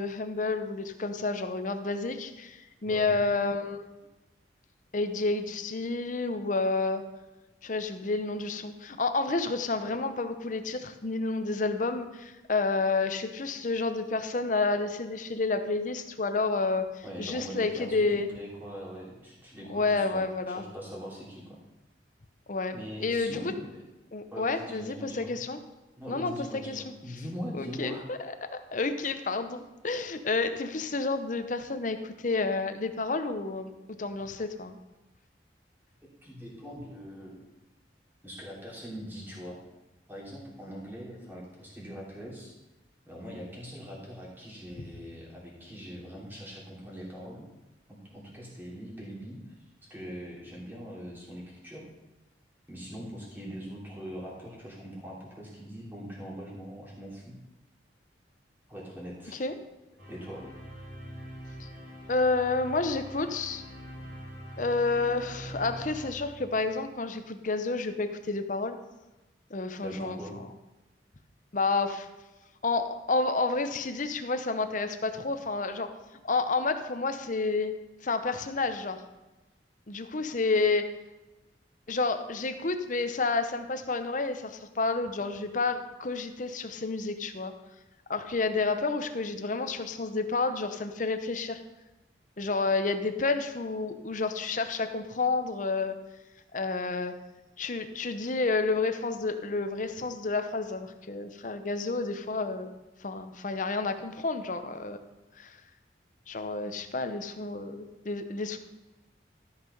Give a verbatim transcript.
Humble ou des trucs comme ça, genre grave basique. Mais euh, A D H D ou... Euh, j'ai oublié le nom du son. En, en vrai, je retiens vraiment pas beaucoup les titres, ni le nom des albums. Euh, je suis plus le genre de personne à laisser défiler la playlist ou alors euh, Ouais, genre en juste mode liker faire du des... replay, quoi. Ouais, tu, tu l'écoutes Ouais, ouais, sans, sans voilà. pas savoir c'est qui, quoi. Ouais. Mais Et euh, du coup... sinon, ouais, Ouais, vas-y, vas-y, excuse-moi, pose ta dis-moi. question. Non, Non, vas-y, non, pose ta dis-moi, question. dis-moi. Dis-moi, Ok. dis-moi. Ok, pardon. Euh, t'es plus le genre de personne à écouter euh, les paroles ou, ou t'ambiancer, toi? Tout dépend de, de ce que la personne dit, tu vois. Par exemple, en anglais, enfin, pour ce qui est du rap U S, alors moi, il n'y a qu'un seul rappeur à qui j'ai, avec qui j'ai vraiment cherché à comprendre les paroles. En, en tout cas, c'était Lil Baby, parce que j'aime bien euh, son écriture. Mais sinon, pour ce qui est des autres euh, rappeurs, tu vois, je comprends à peu près ce qu'il dit, donc en vrai, je m'en je m'en fous, pour être honnête. Ok. Et toi? Euh, moi, j'écoute. Euh, après, c'est sûr que par exemple, quand j'écoute Gazo, je vais pas écouter les paroles. Euh, Enfin, Bah, genre, pourquoi? bah, pff, en, en, en vrai, ce qu'il dit, tu vois, ça m'intéresse pas trop. Enfin, genre, en, en mode, pour moi, c'est, c'est un personnage, genre. Du coup, c'est, genre, j'écoute, mais ça, ça me passe par une oreille et ça ressort par l'autre. Genre, je vais pas cogiter sur ses musiques, tu vois. Alors qu'il y a des rappeurs où je cogite vraiment sur le sens des paroles, genre, ça me fait réfléchir. Genre, euh, il y a des punchs où, où genre, tu cherches à comprendre. euh, euh, tu, tu dis euh, le vrai sens de, le vrai sens de la phrase, alors que frère Gazo, des fois, euh, enfin, enfin, il y a rien à comprendre. Genre, euh, genre, euh, je sais pas, les sons, euh, les, les sons-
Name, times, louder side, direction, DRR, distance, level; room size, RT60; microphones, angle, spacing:
voice 1, 0.0-3.9 4.9-7.0 7.6-18.3 19.7-20.6 22.5-22.7 23.0-23.4 24.1-25.6 26.1-26.8 27.1-27.2 27.5-33.7 34.0-34.7 44.8-44.9 59.3-59.6 61.6-61.7 62.1-63.6 64.6-68.8 69.5-70.2 71.5-72.1 72.6-75.9 76.2-77.7 78.0-79.0 79.9-80.8 81.9-87.5 88.1-91.6 92.4-96.0 96.5-97.2 97.6-102.7 103.0-105.0 105.4-105.6 106.3-108.6, left 3 dB, 45° left, 8 dB, 0.8 m, -30 dB
voice 2, 2.8-3.2 17.0-21.6 22.7-23.8 24.3-25.3 26.0-28.1 36.0-37.4 38.2-39.6 40.1-42.5 43.1-47.4 47.9-49.6 49.9-51.9 52.7-57.3 58.7-59.4 60.1-60.4 69.8-70.4, equal, 10° right, -5 dB, 3.2 m, -42 dB
sound 1, 60.0-67.0, equal, 90° right, 2.7 m, -44 dB
13.5 x 5.8 x 5.4 m, 1.1 s
head